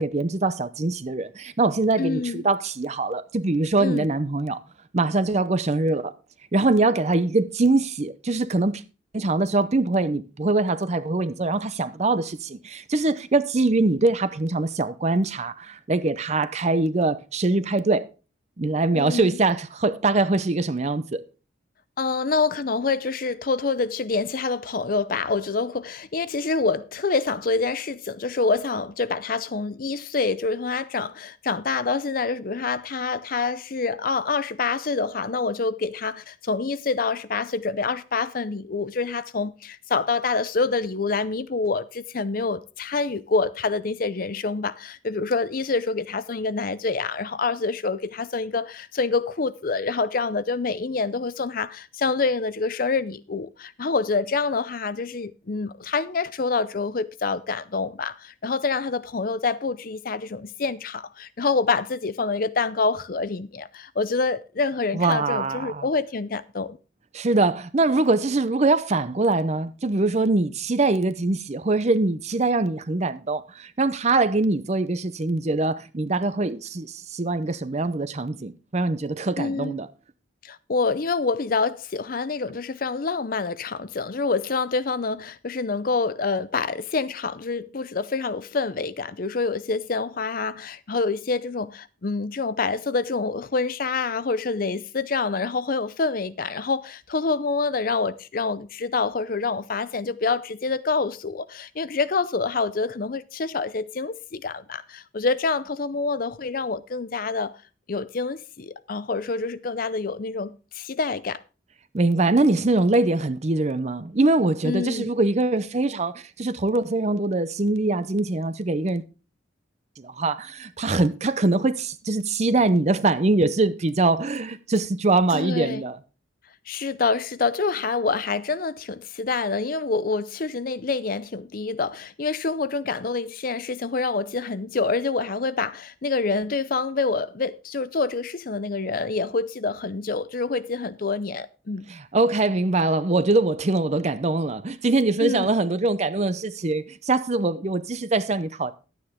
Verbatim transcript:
给别人制造小惊喜的人。那我现在给你出一道题好了，就比如说你的男朋友马上就要过生日了，然后你要给他一个惊喜，就是可能平常的时候并不会，你不会为他做，他也不会为你做，然后他想不到的事情，就是要基于你对他平常的小观察来给他开一个生日派对。你来描述一下会大概会是一个什么样子？嗯，那我可能会就是偷偷的去联系他的朋友吧。我觉得会，因为其实我特别想做一件事情，就是我想就把他从一岁，就是从他长长大到现在，就是比如说他他他是二二十八岁的话，那我就给他从一岁到二十八岁准备二十八份礼物，就是他从小到大的所有的礼物来弥补我之前没有参与过他的那些人生吧。就比如说一岁的时候给他送一个奶嘴啊，然后二岁的时候给他送一个送一个裤子，然后这样的就每一年都会送他相对应的这个生日礼物。然后我觉得这样的话，就是嗯，他应该收到之后会比较感动吧。然后再让他的朋友再布置一下这种现场，然后我把自己放到一个蛋糕盒里面，我觉得任何人看到这种就是都哇，会挺感动的。是的。那如果就是如果要反过来呢？就比如说你期待一个惊喜，或者是你期待让你很感动，让他来给你做一个事情，你觉得你大概会是希望一个什么样子的场景，会让你觉得特感动嗯，的？我因为我比较喜欢那种就是非常浪漫的场景，就是我希望对方能就是能够呃把现场就是布置的非常有氛围感，比如说有一些鲜花啊，然后有一些这种嗯这种白色的这种婚纱啊，或者是蕾丝这样的，然后很有氛围感，然后偷偷摸摸的让我知让我知道，或者说让我发现，就不要直接的告诉我，因为直接告诉我的话，我觉得可能会缺少一些惊喜感吧。我觉得这样偷偷摸摸的会让我更加的有惊喜，啊，或者说就是更加的有那种期待感。明白。那你是那种泪点很低的人吗？因为我觉得就是嗯，如果一个人非常就是投入了非常多的心力啊、金钱啊，去给一个人的话，他很他可能会期就是期待你的反应也是比较就是 drama 一点对。的。是的，是的，就是还我还真的挺期待的，因为我我确实那泪点挺低的，因为生活中感动的一件事情会让我记很久，而且我还会把那个人对方为我为就是做这个事情的那个人也会记得很久，就是会记很多年。嗯 OK，明白了。我觉得我听了我都感动了。今天你分享了嗯很多这种感动的事情，下次我我继续再向你讨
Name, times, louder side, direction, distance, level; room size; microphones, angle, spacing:
voice 1, 0.0-4.6 4.9-6.1 6.5-8.8 9.1-18.1 18.6-21.3 64.9-65.8 67.1-79.9 111.9-119.0 120.0-126.0 141.9-148.7, right 2 dB, 35° right, 0.6 m, -23 dB
voice 2, 2.0-2.4 3.8-4.1 18.9-19.4 22.0-66.8 79.4-79.8 80.4-107.6 107.9-111.4 114.6-115.1 125.3-125.9 126.7-141.9 145.2-145.5, left 4 dB, 45° left, 0.5 m, -26 dB
11.5 x 9.2 x 3.6 m
head